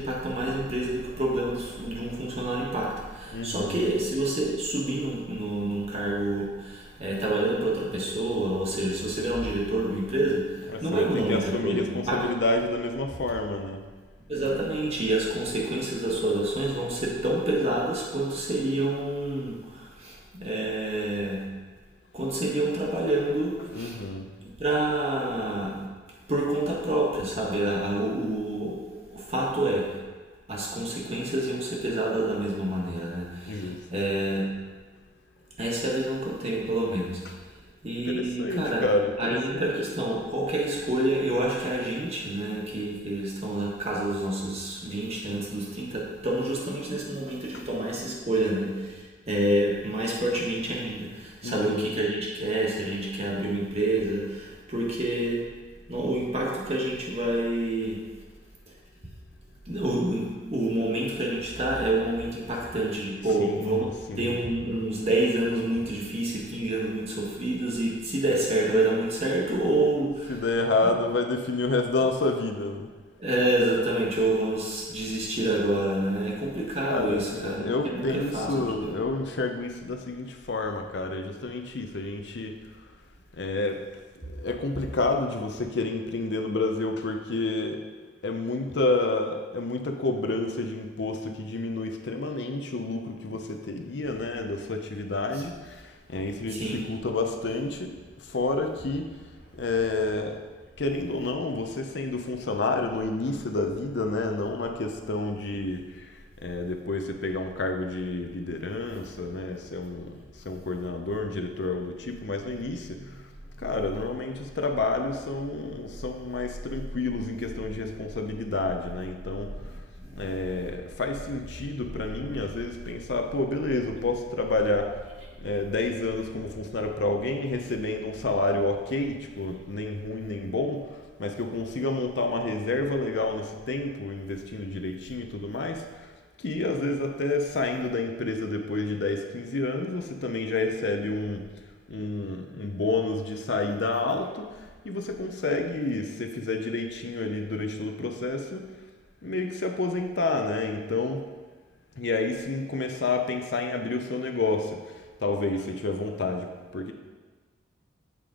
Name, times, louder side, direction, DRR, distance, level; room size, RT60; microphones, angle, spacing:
voice 1, 0.0-12.2 14.3-21.5 22.1-24.0 24.6-25.9 26.3-30.0 30.5-34.5 35.6-37.4 37.8-38.9 39.2-55.4 55.9-58.0 59.7-70.4 73.2-79.0 96.6-96.8 112.9-113.0 120.0-120.4, right 1 dB, 35° right, -2 dB, 1.3 m, -28 dB
voice 2, 3.3-3.8 10.7-13.8 23.7-24.3 33.5-33.8 37.3-37.4 38.1-39.7 47.5-47.6 51.4-51.9 63.4-64.4 69.8-72.9 76.8-82.5 83.4-83.9 84.3-87.8 88.2-95.8 96.1-97.9 98.3-99.1 99.5-100.4 100.8-105.8 106.4-110.1 110.4-113.0 113.6-119.5 120.2-124.9 125.4-130.8 131.2-135.8 136.4-141.4 141.9-144.5 144.8-148.7 149.2-151.2 152.0-154.7 155.2-156.9, left 2 dB, 80° left, 5 dB, 0.6 m, -29 dB
7.6 x 5.0 x 3.7 m, 1.4 s
head